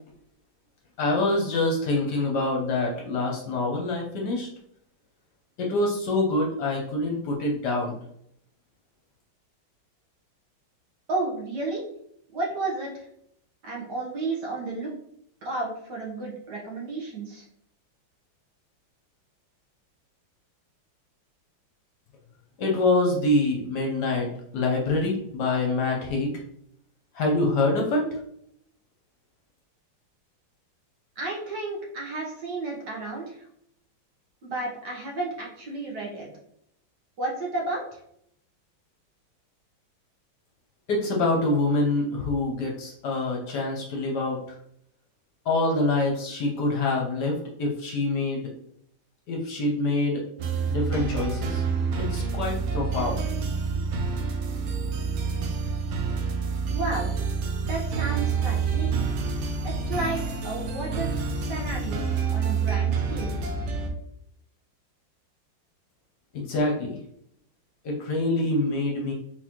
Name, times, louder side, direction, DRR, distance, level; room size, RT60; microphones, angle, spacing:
voice 1, 1.0-4.5 5.6-7.9 22.6-26.3 27.1-28.1 40.9-44.4 45.4-48.5 49.3-50.2 50.7-51.6 52.0-53.3 66.3-67.0 67.8-69.1, left 2 dB, 65° left, 0 dB, 1.3 m, -25 dB
voice 2, 11.1-11.8 12.3-13.1 13.6-14.9 15.4-17.5 31.2-33.4 34.4-36.3 37.2-38.0 56.7-57.1 57.6-59.1 59.6-62.1 62.3-63.4, right 2 dB, 60° right, -3 dB, 1.7 m, -32 dB
sound 1, 50.4-63.9, right 5 dB, 90° right, 1.6 m, -28 dB
4.2 x 4.0 x 3.0 m, 0.70 s
omnidirectional pair, 2.2 m